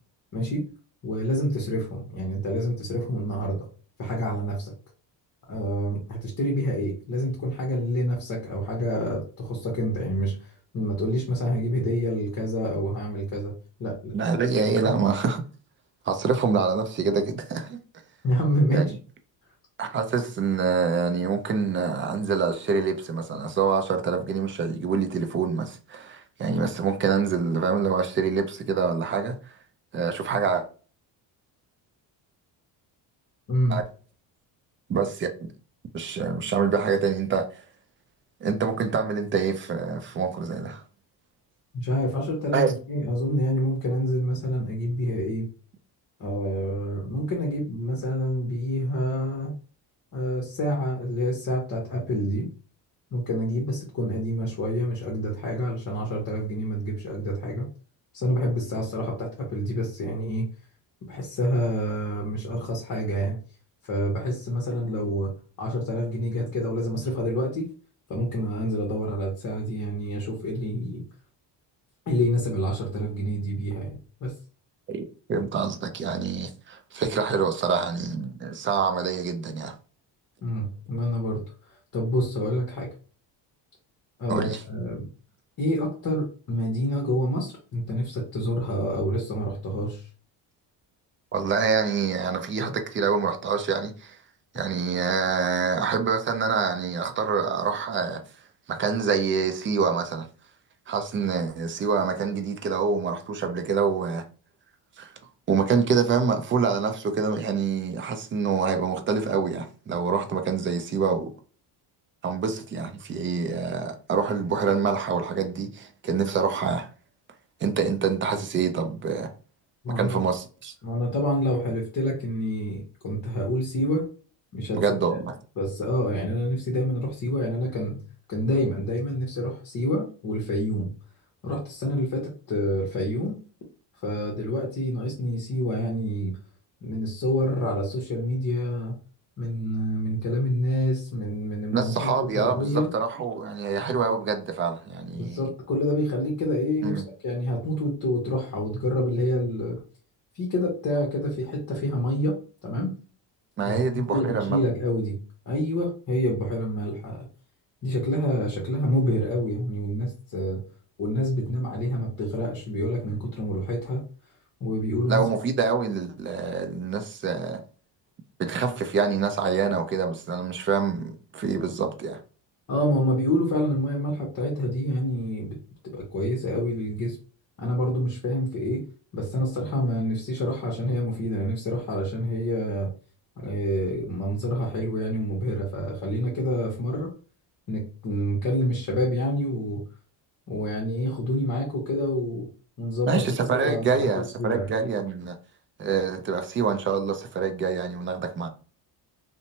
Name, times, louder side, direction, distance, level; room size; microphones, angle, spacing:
voice 1, 0.3-0.6 1.0-3.7 4.0-4.7 5.5-13.5 13.8-14.1 14.8-15.0 18.2-18.9 33.5-33.8 41.7-45.5 46.2-49.5 50.1-52.5 53.1-57.7 58.1-60.5 61.1-63.4 63.9-65.3 65.6-67.7 68.1-71.0 72.1-74.3 80.4-82.9 84.2-85.1 85.6-90.1 119.8-120.2 120.8-124.1 124.5-125.2 125.6-128.0 128.3-130.9 131.4-133.4 134.0-136.3 136.8-139.0 139.4-142.9 145.1-149.8 150.3-152.4 152.6-152.9 153.6-155.2 155.5-157.3 157.8-160.6 161.0-164.0 164.6-165.3 172.7-175.6 175.9-177.2 177.6-178.8 179.1-182.9 183.4-187.1 187.7-189.8 190.5-192.5 192.8-193.8 194.1-194.7, equal, 40° left, 0.9 m, -27 dB
voice 2, 14.1-15.4 16.1-17.8 18.7-19.0 19.8-29.4 29.9-30.7 33.7-33.8 34.9-35.5 35.9-37.5 38.4-40.8 42.5-42.7 74.9-79.7 84.3-84.6 91.3-94.2 94.5-98.2 98.7-100.3 100.9-104.2 105.0-105.1 105.5-111.3 112.2-116.9 117.6-119.3 120.0-120.7 124.7-125.3 141.7-145.4 146.8-147.1 153.6-154.6 165.1-167.6 168.4-172.2 193.1-195.4 195.8-198.5, right 5 dB, 30° right, 0.4 m, -26 dB
2.7 x 2.1 x 2.6 m
cardioid pair, 110°, 46 cm